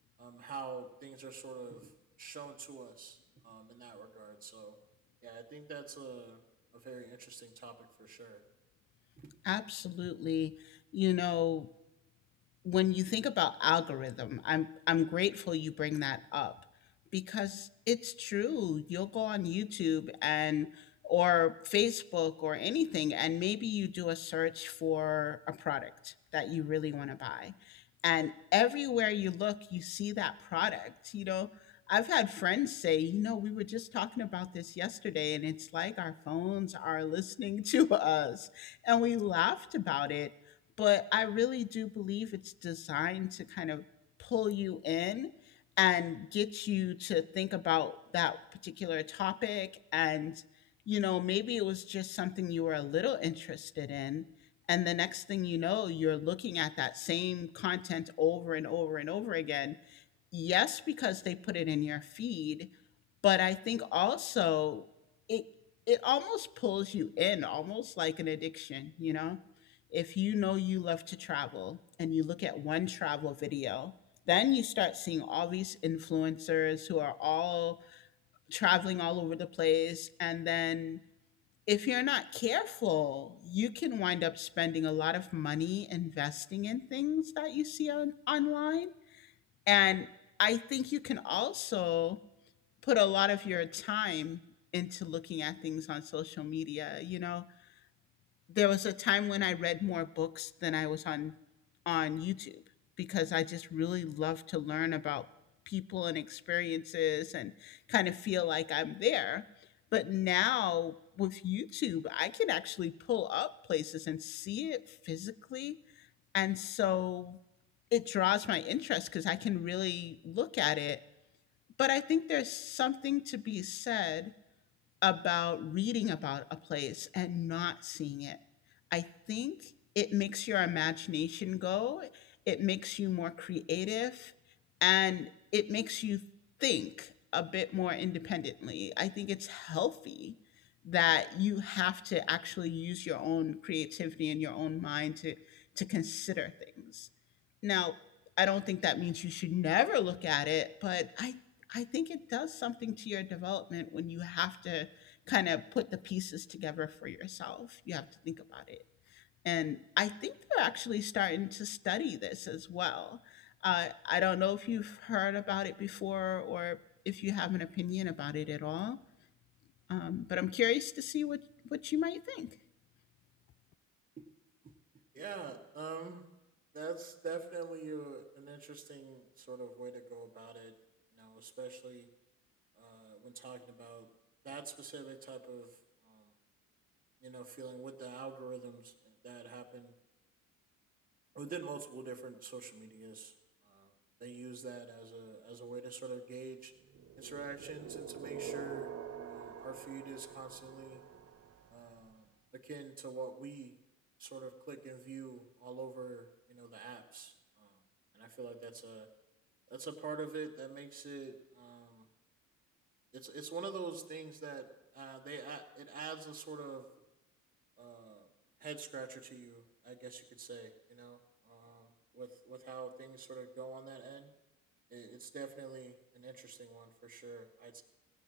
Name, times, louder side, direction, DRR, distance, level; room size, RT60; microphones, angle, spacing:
voice 1, 0.2-1.9 2.2-3.2 3.4-4.7 5.2-6.4 6.7-8.4 9.2-9.3 174.2-174.3 175.1-176.2 176.7-180.7 181.1-182.1 182.8-184.1 184.4-186.3 187.2-189.9 191.3-193.3 193.6-193.9 194.2-196.7 197.2-198.9 199.3-201.0 201.7-202.3 202.6-203.7 204.2-207.8 208.1-209.1 209.7-212.1 213.1-214.7 214.9-216.9 217.8-218.3 218.6-221.2 221.4-224.3 224.9-227.8, right 4 dB, 20° right, 1 dB, 1.6 m, -46 dB
voice 2, 9.4-11.7 12.6-16.5 17.1-31.5 31.9-40.3 40.8-43.8 44.2-45.3 45.8-50.4 50.9-54.3 54.7-60.0 60.3-62.7 63.2-64.9 65.3-65.5 65.9-69.4 69.9-73.9 74.3-78.0 78.5-81.0 81.7-88.9 89.2-89.3 89.7-90.1 90.4-92.2 92.8-94.4 94.7-97.5 98.5-101.3 101.9-102.6 103.0-105.3 105.7-109.4 109.9-115.8 116.3-117.4 117.9-121.0 121.8-124.3 125.0-128.4 128.9-129.7 130.0-134.3 134.8-136.2 136.6-140.3 140.8-147.1 147.6-147.9 148.4-151.4 151.7-158.8 159.4-166.8 167.1-169.0 169.9-171.4 171.7-172.5, left 12 dB, 30° left, 21 dB, 0.4 m, -33 dB
sound 1, 196.9-201.9, right 8 dB, 35° right, 1.0 m, -46 dB
18.5 x 16.5 x 3.1 m, 1.0 s
hypercardioid pair, 60°, 39 cm